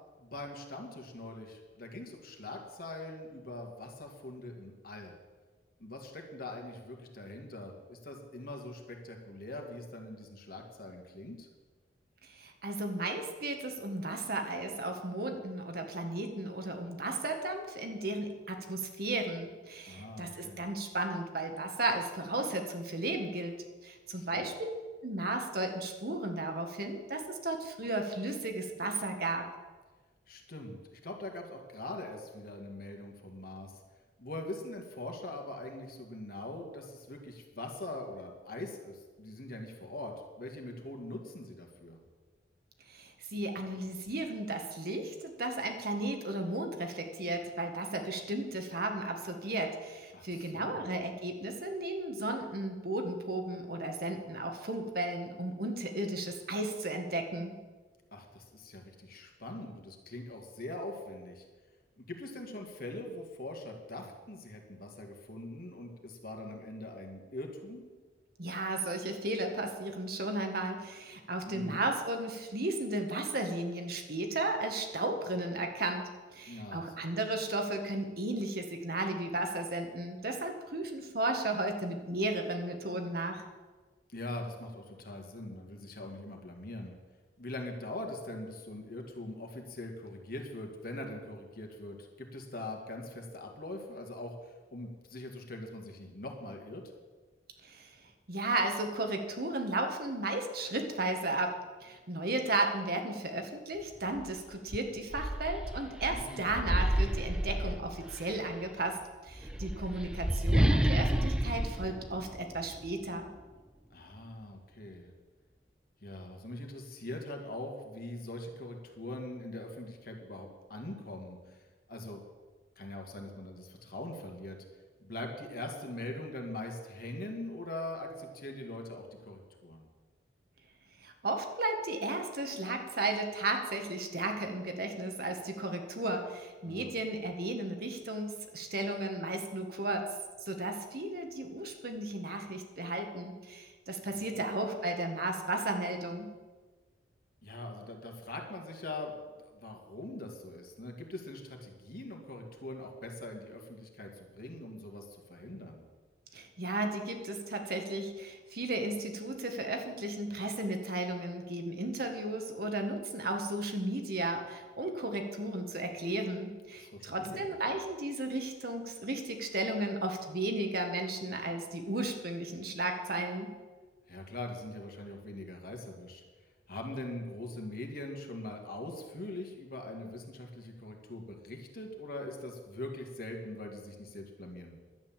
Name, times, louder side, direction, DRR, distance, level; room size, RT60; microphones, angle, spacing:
voice 1, 0.2-5.2 5.8-11.5 19.9-20.6 24.2-24.5 30.3-33.7 34.2-42.0 50.1-50.8 58.1-61.4 62.0-67.9 71.4-71.8 76.5-77.0 84.1-86.9 87.4-96.8 106.1-106.5 113.9-115.1 116.0-121.6 121.9-122.2 122.8-124.6 125.0-129.9 136.6-136.9 144.1-144.5 147.4-155.8 166.8-167.7 174.1-176.2 176.7-184.8, left 1 dB, 55° left, 2 dB, 2.0 m, -42 dB
voice 2, 12.3-23.6 23.8-24.7 25.0-29.4 42.9-57.5 68.4-83.4 97.6-97.9 98.3-109.0 109.2-113.3 131.0-140.0 140.4-146.3 156.3-173.5, right 2 dB, 60° right, 5 dB, 1.7 m, -34 dB
sound 1, 104.2-104.3 104.7-108.3 109.3-112.9, right 1 dB, 5° right, 0.3 m, -30 dB
11.5 x 9.3 x 7.5 m, 1.3 s
head